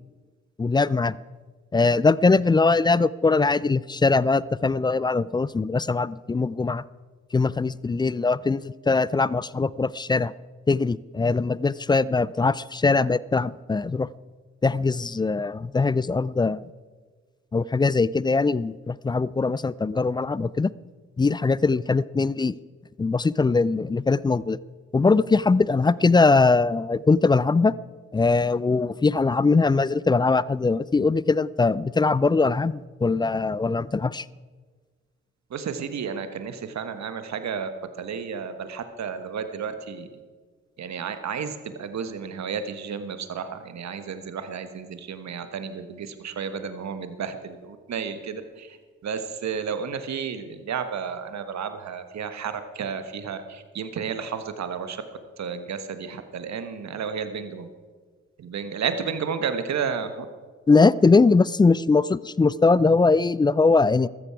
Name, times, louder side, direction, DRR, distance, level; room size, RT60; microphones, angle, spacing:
voice 1, 0.6-1.1 1.7-6.8 7.3-10.3 10.7-14.1 14.6-16.7 17.5-20.7 21.2-22.5 23.0-24.6 24.9-27.7 28.1-34.3 60.7-64.1, left 3 dB, 15° left, 21 dB, 0.4 m, -21 dB
voice 2, 35.5-37.7 38.0-40.1 40.8-48.8 49.0-55.0 55.4-57.7 58.4-60.1, right 6 dB, 50° right, 9 dB, 1.4 m, -32 dB
15.0 x 13.5 x 4.7 m, 1.5 s
hypercardioid pair, 45°, 34 cm